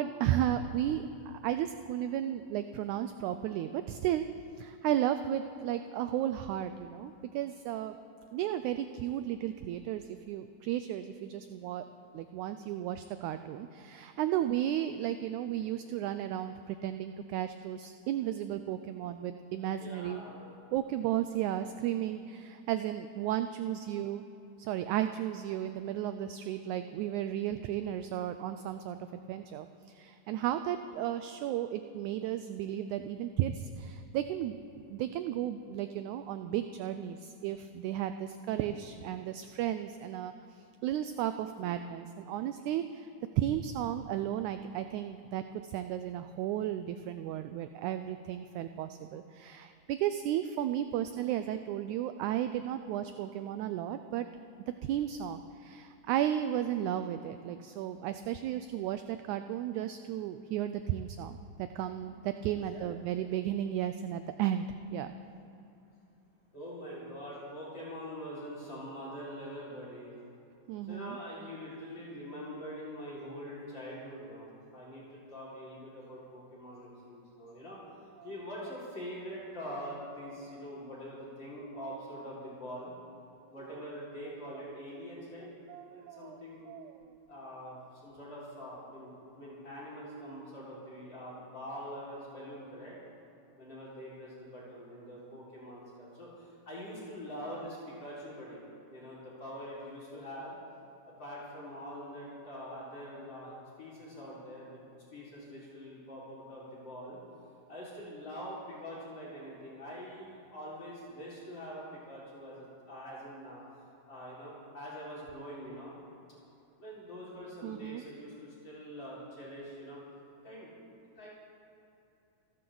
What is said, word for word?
uh, we I just couldn't even like pronounce properly, but still I loved with like a whole heart, you know, because uh, they are very cute little creators. If you creatures, if you just wa- like once you watch the cartoon, and the way like you know we used to run around pretending to catch those invisible Pokemon with imaginary Pokeballs, yeah, screaming as in one choose you. Sorry, I choose you in the middle of the street, like we were real trainers or on some sort of adventure. And how that uh, show it made us believe that even kids they can they can go like you know on big journeys if they had this courage and this friends and a little spark of madness. And honestly, the theme song alone, I, I think that could send us in a whole different world where everything felt possible. Because see, for me personally, as I told you, I did not watch Pokemon a lot, but the theme song, I was in love with it. Like so, I especially used to watch that cartoon just to hear the theme song that come that came at the very beginning, yes, and at the end, yeah. Oh my god, Pokemon was on some other level, buddy. So Mm-hmm. now you literally remembered in my whole childhood. Now I need to talk a little bit about Pokemon. It seems now you know. You, what's your favorite? Uh, this you know whatever the thing pops out of the ball, whatever they call it, aliens, right? It's something, uh, some sort of uh, I mean I mean animals comes out of the uh, ball or else balloon, correct? Whenever they press the button in the Pokemon stuff. So I used to love this Pikachu, buddy. You know the power it used to have. Apart from all that uh, other uh, species out there, the species which will pop out of the ball, I used to love Pikachu like anything. I always wish to have a Pikachu as a uh, as in uh, uh, you know as I was growing. You know when those were some days I Mm-hmm. used to still uh, cherish. You know kind like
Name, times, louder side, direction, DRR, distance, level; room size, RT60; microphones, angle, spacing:
voice 1, 0.0-4.3 4.6-8.0 8.3-11.8 12.1-20.2 20.7-24.3 24.6-40.3 40.8-43.1 43.4-45.4 45.7-54.3 54.8-65.1 70.7-71.2 78.2-78.3 85.7-86.4 86.7-86.9 117.6-118.0, right 11 dB, 80° right, 9 dB, 1.8 m, -34 dB
voice 2, 19.8-20.5 62.5-62.8 66.5-70.1 70.8-77.8 78.2-82.9 83.5-85.5 85.8-86.7 87.3-93.0 93.6-98.6 98.8-100.6 101.2-104.8 105.1-107.2 107.7-113.6 114.1-116.0 116.8-120.0 120.4-120.7 121.2-121.3, equal, 30° left, -8 dB, 5.4 m, -44 dB
27.5 x 12.0 x 3.9 m, 2.9 s
omnidirectional pair, 3.8 m